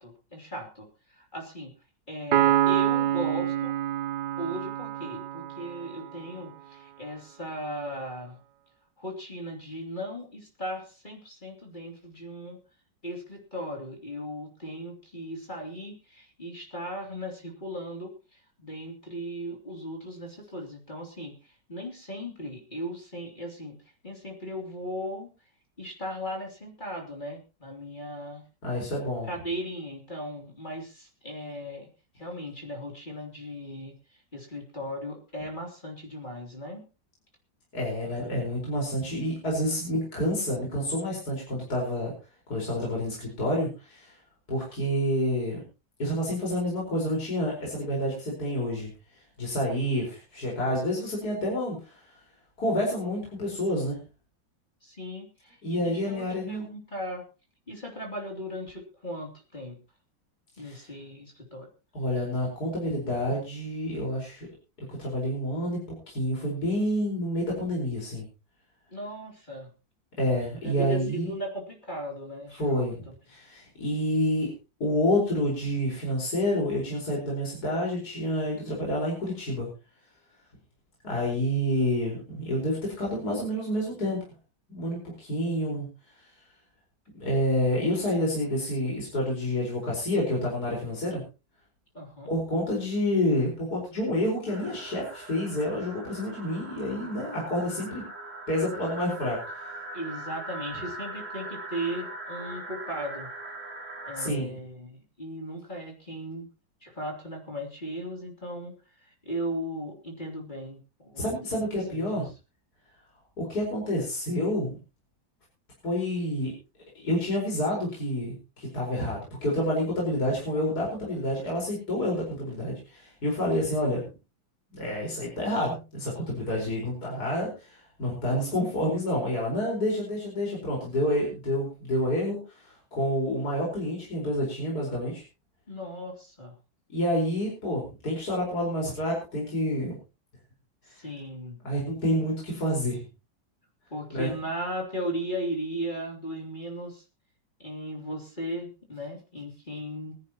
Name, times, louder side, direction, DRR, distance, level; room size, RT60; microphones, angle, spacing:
voice 1, 0.0-1.7 2.1-3.7 4.4-8.4 9.0-12.6 13.0-23.8 24.0-25.3 25.8-28.4 29.3-31.9 32.1-33.9 34.3-36.8 54.8-57.2 57.7-59.8 60.6-61.7 68.9-69.7 70.6-73.1 91.9-92.3 99.9-103.3 104.0-106.4 106.8-111.4 111.9-112.2 135.7-136.5 140.9-141.6 143.9-147.0 147.6-150.1, equal, 25° left, 1 dB, 3.1 m, -37 dB
Piano, 2.3-5.9, right 12 dB, 65° right, 1.5 m, -26 dB
voice 2, 28.6-29.3 37.7-42.1 42.5-44.1 44.5-45.6 46.0-48.9 49.4-52.1 52.6-54.0 55.6-56.6 60.6-60.9 61.9-64.5 64.9-68.3 70.2-71.3 72.6-74.5 74.8-79.7 81.0-84.2 84.7-85.9 87.2-91.2 92.3-98.0 98.5-99.7 104.2-104.5 111.2-112.3 113.4-114.8 115.8-116.5 117.0-124.1 124.7-135.2 136.9-140.0 141.6-143.0 144.1-144.3, left 1 dB, 55° left, -3 dB, 5.3 m, -28 dB
sound 1, 94.5-104.3, right 2 dB, 40° right, 2.9 m, -41 dB
23.5 x 11.0 x 3.0 m, 0.30 s
omnidirectional pair, 2.0 m